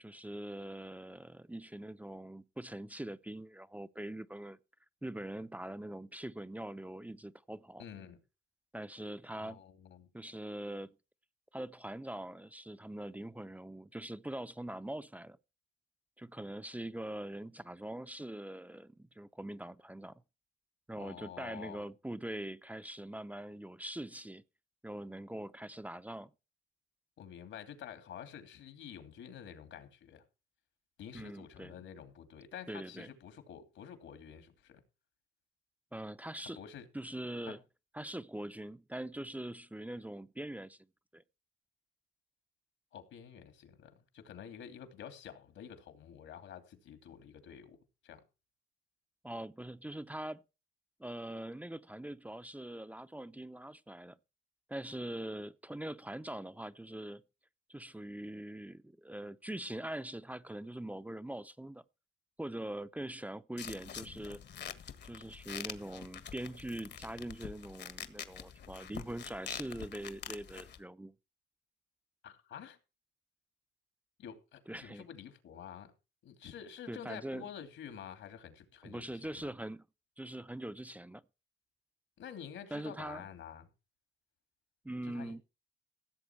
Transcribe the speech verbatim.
就是一群那种不成器的兵，然后被日本人日本人打的那种屁滚尿流，一直逃跑。嗯，但是他哦，就是他的团长是他们的灵魂人物，就是不知道从哪冒出来的，就可能是一个人假装是就是国民党团长，然后就带那个哦，部队开始慢慢有士气，然后能够开始打仗。我明白，就大好像是是义勇军的那种感觉，临时组嗯，对成的那种部队，但是他对对对。其实不是国不是国军，是不是？嗯，他他是就不是他是他是国军，但是就是属于那种边缘型部队。哦边缘型的，就可能一个一个比较小的一个头目，然后他自己组了一个队伍，这样。哦，不是，就是他，呃，那个团队主要是拉壮丁拉出来的，但是团那个团长的话，就是就属于呃剧情暗示他可能就是某个人冒充的，或者更玄乎一点，就是就是属于那种编剧加进去的那种那种什么灵魂转世类类的人物。啊？有呃有这么对离谱吗？你是是对，正在播反正的剧吗？还是很之很久不是，这之前的？是很就是很久之前的，那你应该知道答但是他案呐、就他嗯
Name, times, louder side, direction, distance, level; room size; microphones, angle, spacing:
voice 1, 0.0-4.6 5.0-7.8 8.7-9.6 10.1-10.9 11.5-15.4 16.2-20.2 20.9-24.4 24.8-26.3 31.1-31.8 32.7-33.1 35.9-36.6 36.9-37.6 37.9-40.8 41.1-41.2 49.2-50.4 51.0-54.2 54.7-57.2 57.7-61.8 62.4-64.4 65.0-71.1 74.7-75.1 76.9-77.4 78.8-79.8 80.2-81.2 82.7-83.3 84.8-85.4, right 1 dB, 5° right, 0.7 m, -43 dB
voice 2, 7.8-8.2 9.4-10.1 21.0-21.8 27.2-30.2 31.0-34.8 36.6-36.9 37.5-37.6 42.9-48.2 72.2-72.8 74.2-75.9 76.2-79.5 82.2-83.7 85.0-85.4, left 8 dB, 75° left, 2.8 m, -49 dB
sound 1, 63.6-70.8, left 8 dB, 60° left, 1.6 m, -46 dB
16.0 x 7.7 x 4.6 m
cardioid pair, 90°, 20 cm